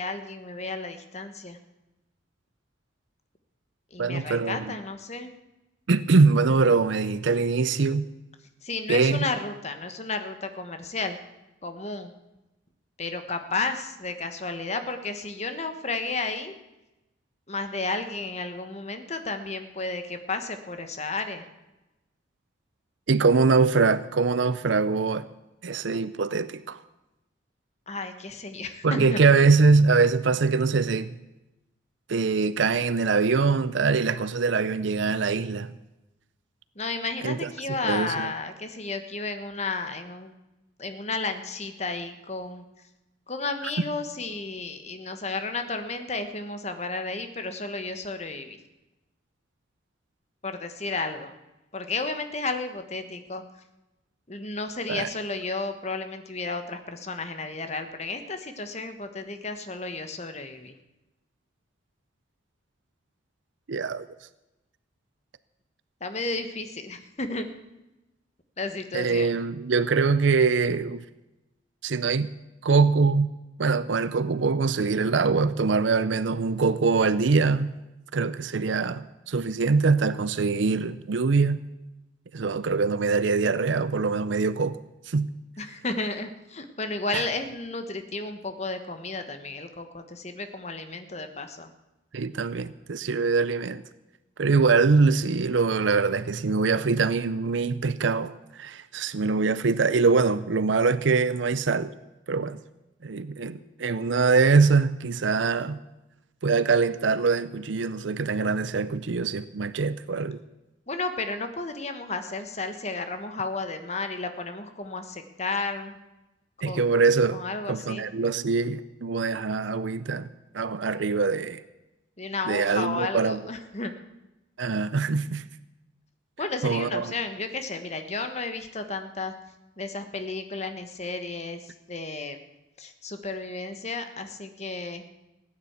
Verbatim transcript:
alguien me ve a la distancia y me Bueno, pero, rescata, no sé. bueno, pero me dijiste al inicio Sí, no es una que, ruta, no es una ruta comercial común, pero capaz de casualidad, porque si yo naufragué ahí, más de alguien en algún momento también puede que pase por esa área. ¿y cómo naufra, cómo naufragó ese hipotético? Ay, qué sé yo. Porque es que a veces, a veces pasa que no sé, se eh, caen en el avión, tal, y las cosas del avión llegan a la isla. No, imagínate que Entonces, por eso. iba, qué sé yo, que iba en una, en un- en una lanchita ahí con, con amigos y, y nos agarró una tormenta y fuimos a parar ahí, pero solo yo sobreviví, por decir algo. Porque obviamente es algo hipotético. No sería Bueno, solo yo, probablemente hubiera otras personas en la vida real, pero en esta situación hipotética solo yo sobreviví. diablos. Está medio difícil la situación. Eh, yo creo que uf, si no hay coco, bueno, con el coco puedo conseguir el agua, tomarme al menos un coco al día, creo que sería suficiente hasta conseguir lluvia. Eso creo que no me daría diarrea, o por lo menos medio coco. Bueno, igual es nutritivo un poco de comida también el coco, te sirve como alimento de paso. Y también te sirve de alimento. Pero igual, sí, lo, la verdad es que sí me voy a fritar mis, mis pescados. Eso sí me lo voy a fritar. Y lo bueno, lo malo es que no hay sal. Pero bueno, eh, en, en una de esas quizá pueda calentarlo en el cuchillo. No sé qué tan grande sea el cuchillo, si es machete o algo. Bueno, pero no podríamos hacer sal si agarramos agua de mar y la ponemos como a secar Es que por con, con eso, algo para ponerlo así, así, pones a- agüita a- arriba de, de una de hoja o algo para... algo. ah, Bueno, sería una o- opción. Yo qué sé, mira, yo no he visto tantas de esas películas ni series de supervivencia, así que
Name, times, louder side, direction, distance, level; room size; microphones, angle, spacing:
voice 1, 0.0-1.6 3.9-5.3 8.6-11.2 11.6-12.1 13.0-16.6 17.5-21.5 27.9-29.2 36.7-40.3 40.8-42.6 43.3-48.6 50.4-51.3 51.7-53.4 54.3-60.8 66.0-67.5 68.6-69.4 85.6-91.7 110.9-116.0 116.6-116.9 117.3-118.1 122.2-123.9 126.4-129.3 129.8-132.4 132.8-135.0, left 3 dB, 35° left, 1.3 m, -33 dB
voice 2, 4.0-4.6 5.9-8.0 8.9-9.2 23.1-25.3 25.6-26.8 28.8-31.2 32.1-35.7 37.2-37.5 37.8-38.3 54.9-55.1 63.7-64.1 68.9-71.0 71.8-72.3 72.6-73.3 73.6-77.7 78.1-81.6 82.3-84.8 85.1-85.3 87.1-87.2 92.1-93.8 94.4-101.9 102.3-102.6 103.0-105.8 106.4-110.4 116.6-117.4 117.7-120.3 120.5-121.6 122.5-123.4 124.6-125.4 126.6-127.1, right 4 dB, 75° right, 0.5 m, -23 dB
16.0 x 9.7 x 8.1 m
head